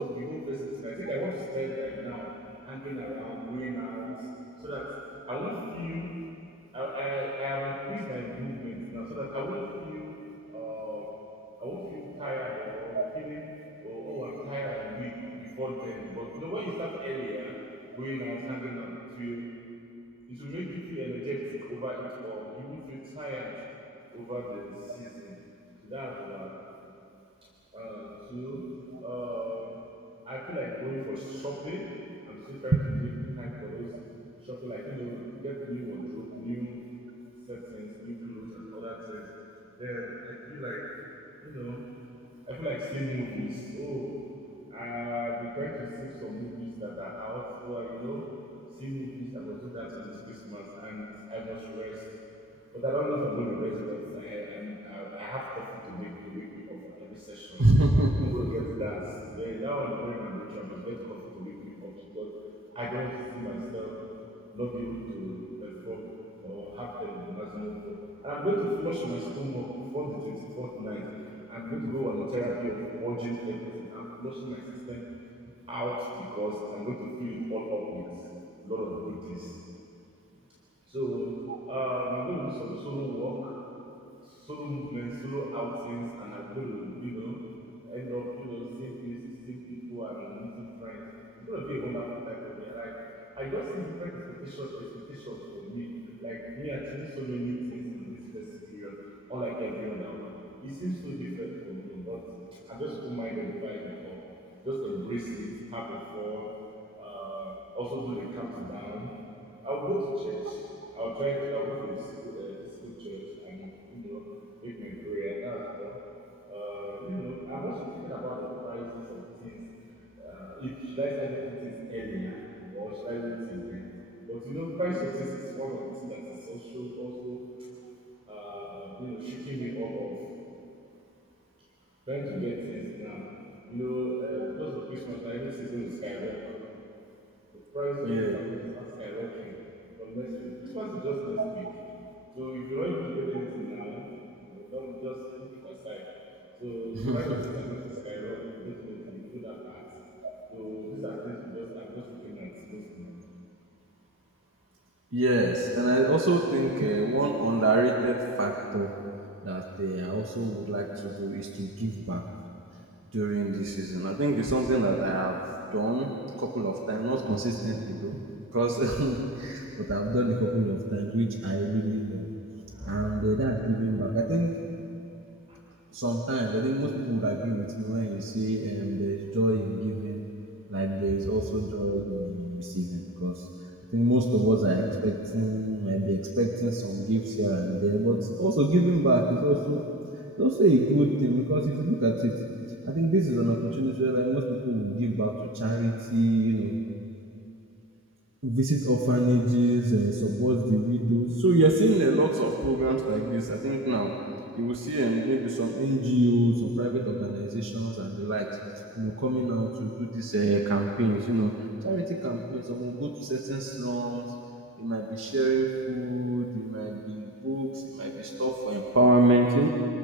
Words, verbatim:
the whole process. I think I want to spend like now hanging around, going out, so that I won't feel. I, I, I have increased my movement now, so that I won't feel. Uh, I won't feel tired or feeling. Oh, oh I'm tired and weak before then. But you know, when you start earlier, going out, hanging out, feel it will make you feel energetic over it all. You will feel tired over the season. That's that. Uh, two, uh, I feel like going for shopping. I'm still trying to take time for those shopping, like you know, get new wardrobe, new settings, new clothes, and other things. Then I feel like, you know, I feel like seeing movies. Oh, I've been trying to see some movies that are out, so I you know, see movies. I was do that for this Christmas, and I must rest. But I don't know if I'm going to rest because I, and I, I have coffee to make to wake me up for every session. I'm going to get that. Yeah, now I'm going on the trip. I'm get coffee to wake me up because I don't see myself not be able to perform or have the maximum. And I'm going to flush my stomach before the twenty-fourth night. I'm going to go on a therapy of purging everything. I'm flushing my system out because I'm going to fill it all up with a lot of goodies. So uh, I'm going to do some solo walk, solo movement, solo outings, and I'm going to, you know, end up, you know, seeing places, seeing people, and meeting friends. It's going to be a wonderful time for me. Like, I just see different expectations, expectations for me. Like, me achieving so many things in this first period, unlike everyone else. It seems so different for me, but I just don't mind the vibe before. Just embrace it, have it fun, uh, also do the countdown. I'll go to church. I'll try to I'll go to the school, uh, school church and you know make my prayer. That's all. Uh, you know, I'm also thinking about the prices of things. Uh, if should I start doing things earlier or should I do things late? But you know, price of things is one of the things that is also also uh, you know shaking me up of trying to get things now. You know, uh, because of Christmas, I everything is going to skyrocket. The price of yeah. things are skyrocketing. Next week. Christmas is just next week. So if you want to do anything now, don't just put it aside. So try to think about the skyrocket, just to do that part. So these are things we just I'm just looking at those. Yes, and I also think uh, one underrated factor that uh, I also would like to do is to give back during this season. I think it's something that I have done a couple of times, not consistently though, because but I've done a couple of times, which I really love. And uh, that's giving back. I think sometimes, I think most people would agree with me when you say um, there's joy in giving, like there is also joy in receiving, because I think most of us are expecting, might be expecting some gifts here and there, but also giving back is also, it's also a good thing, because if you look at it, I think this is an opportunity where like, most people will give back to charity, you know, visit orphanages and support the widows. So you're seeing a lot of programs like this. I think now you will see um, maybe some N G Os or private organizations and the like, you know, coming out to do these uh, campaigns, you know, charity campaigns. Some will go to certain slums. It might be sharing food, it might be books, it might be stuff for empowerment. You know.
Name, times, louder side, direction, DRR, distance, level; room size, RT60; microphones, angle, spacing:
voice 1, 0.0-2.3 2.6-4.1 4.6-4.9 5.3-6.1 6.7-10.2 10.5-11.1 11.6-13.5 13.8-17.5 18.0-19.4 20.3-23.5 24.1-25.4 25.8-26.6 27.7-28.6 29.0-29.7 30.2-31.9 32.2-33.9 34.4-36.8 37.5-39.3 39.8-40.8 41.4-41.8 42.5-44.1 44.7-48.3 48.8-52.0 52.7-57.6 58.2-62.3 62.7-63.9 64.5-66.1 66.4-75.0 75.7-78.0 78.6-79.5 80.9-81.4 81.7-83.5 84.2-87.4 87.9-91.0 91.4-92.9 93.3-95.9 96.2-98.9 99.3-100.3 100.6-102.2 102.7-104.2 104.6-106.5 107.0-109.1 109.6-110.6 110.9-112.5 112.8-114.2 114.6-116.0 116.5-119.6 120.2-122.4 122.7-123.9 124.3-127.4 128.3-130.1 132.1-133.2 133.7-136.4 137.7-139.5 140.0-141.6 142.3-144.1 144.4-146.0 146.6-149.8 150.5-153.1 172.7-173.1, equal, 30° right, -4 dB, 4.1 m, -36 dB
voice 2, 57.6-58.3 138.0-138.4 146.9-147.4 150.2-150.3 155.1-158.9 159.4-162.2 163.1-165.4 165.7-166.1 166.4-168.2 168.5-172.3 172.9-174.6 175.9-180.2 180.7-183.5 183.9-189.8 190.4-192.4 192.8-196.8 198.4-204.1 204.6-208.5 209.0-211.5 211.8-214.3 214.8-219.7, right 1 dB, 85° right, 1 dB, 1.9 m, -26 dB
28.5 x 28.5 x 7.2 m, 2.7 s
head